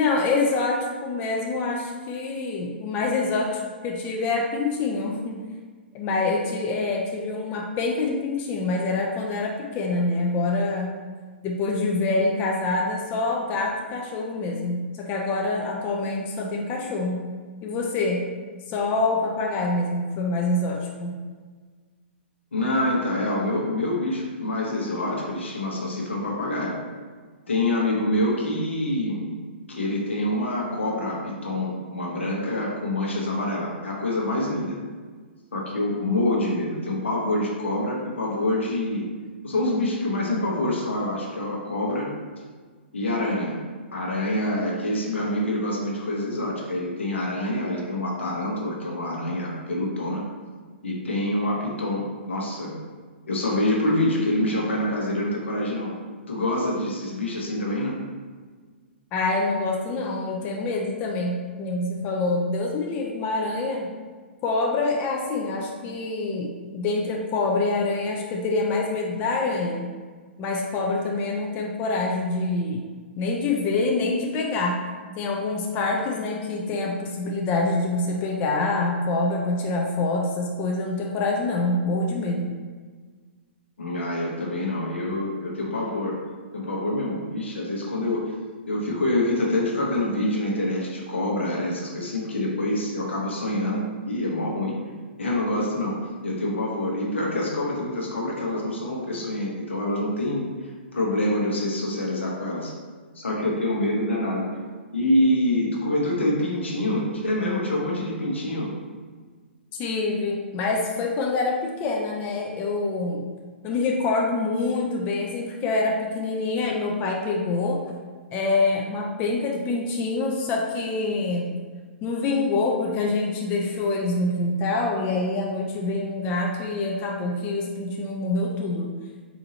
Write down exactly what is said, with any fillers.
Não, exótico mesmo, acho que o mais exótico que eu tive era pintinho. Mas eu tive, é, tive uma penca de pintinho, mas era quando eu era pequena, né? Agora, depois de velha e casada, só gato e cachorro mesmo. Só que agora, atualmente, só tenho cachorro. E você? Só o papagaio mesmo, que foi o mais exótico. Não, então, é, o meu, meu bicho mais exótico de estimação assim foi um papagaio. Tem amigo meu que, que ele tem uma cobra piton, uma branca com manchas amarelas. É a coisa mais linda. Só que eu morro de medo. Eu tenho um pavor de cobra e pavor de. São os bichos que mais têm pavor só, eu acho que é a cobra e aranha. Aranha, é que esse meu amigo ele gosta muito de coisas exóticas. Ele tem aranha, ele tem uma tarântula, que é uma aranha peludona, e tem uma piton. Nossa, eu só vejo por vídeo, que ele me chama pra ir na casa dele, eu não tenho coragem não. Tu gosta desses bichos assim também, não? Ah, eu não gosto não, eu tenho medo também. Como você falou, Deus me livre, uma aranha. Cobra é assim, acho que dentre a cobra e a aranha, acho que eu teria mais medo da aranha. Mas cobra também eu não tenho coragem de nem de ver, nem de pegar. Tem alguns parques, né, que tem a possibilidade de você pegar a cobra para tirar foto, essas coisas, eu não tenho coragem não, morro de medo. Ah, eu também não. Eu, eu tenho pavor. Tenho pavor mesmo. Vixe, às vezes quando eu, eu fico, eu evito até de ficar vendo vídeo na internet de cobra, essas coisas assim, porque depois eu acabo sonhando e é mó ruim. Eu não gosto, não. Eu tenho pavor. E pior que as cobras, tem muitas cobras que elas não são peçonhentas, então elas não têm problema de você se socializar com elas. Só que eu tenho medo danado. E tu comentou que tem pintinho? É mesmo, tinha um monte de pintinho. Tive, mas foi quando eu era pequena, né? Eu não me recordo muito bem, assim, porque eu era pequenininha, aí meu pai pegou é, uma penca de pintinhos, só que não vingou porque a gente deixou eles no quintal e aí à noite veio um gato e acabou que os pintinhos morreu tudo.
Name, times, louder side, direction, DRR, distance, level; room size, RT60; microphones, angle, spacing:
voice 1, 0.0-5.4 5.9-11.0 11.4-17.2 17.6-18.2 18.7-21.2 59.1-63.9 64.4-69.9 70.4-72.8 73.2-74.8 75.2-82.5 109.7-113.2 113.6-117.8 118.3-121.5 122.0-128.9, left 3 dB, 30° left, 0 dB, 0.4 m, -26 dB
voice 2, 22.5-26.7 27.5-29.2 29.7-34.8 35.5-39.1 39.4-42.1 42.9-43.6 43.9-50.2 50.8-52.8 53.3-55.9 56.3-57.9 83.8-86.1 86.5-88.3 88.7-94.8 95.2-95.9 96.2-100.5 100.9-102.7 103.1-104.5 104.9-108.7, left 1 dB, 85° left, -3 dB, 0.9 m, -26 dB
4.0 x 2.7 x 2.8 m, 1.5 s
hypercardioid pair, 125°, 6 cm